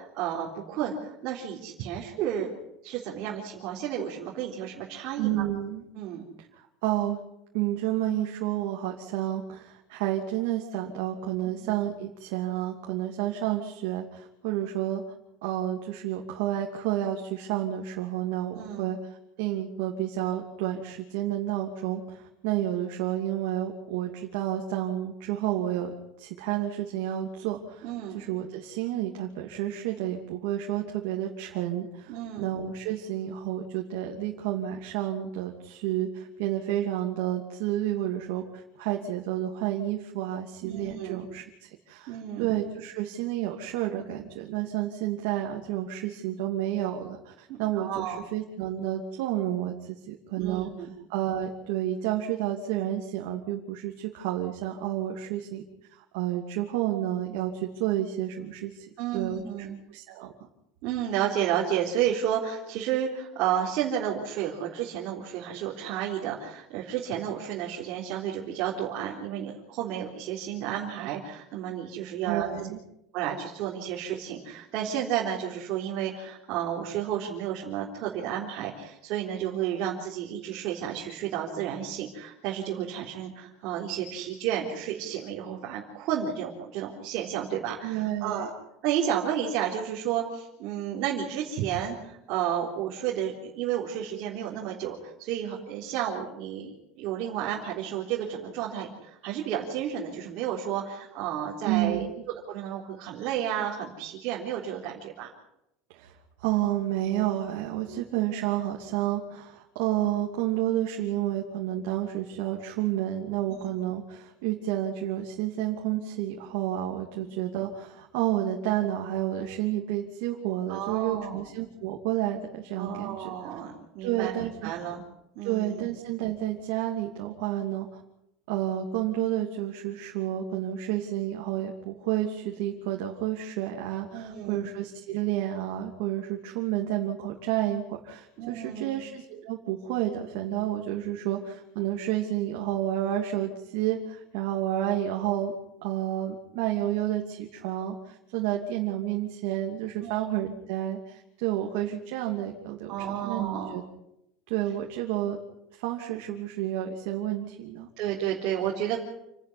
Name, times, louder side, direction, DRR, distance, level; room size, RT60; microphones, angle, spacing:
voice 1, 0.0-2.5 2.8-5.5 6.0-6.2 11.4-11.6 18.5-18.8 27.8-28.2 32.1-32.4 40.6-41.2 42.1-42.5 47.5-48.2 50.4-50.9 59.0-59.8 60.8-72.5 73.1-88.5 88.8-102.1 102.5-105.3 107.9-108.0 113.5-113.6 117.1-117.2 120.7-121.5 122.8-125.0 125.4-125.9 134.1-134.7 138.4-139.0 150.0-150.2 152.9-153.8 158.0-159.0, right 10 dB, 50° right, -3 dB, 3.8 m, -32 dB
voice 2, 5.2-5.8 6.5-7.2 7.5-15.0 15.4-50.7 51.1-55.6 55.9-60.5 72.3-72.8 87.8-88.5 101.6-102.1 105.9-123.6 124.0-124.7 125.4-128.0 128.5-145.5 145.8-153.8 154.5-155.4 155.7-157.9, right 12 dB, 75° right, 1 dB, 2.8 m, -30 dB
28.5 x 11.0 x 9.8 m, 0.86 s
cardioid pair, 170°, 0 cm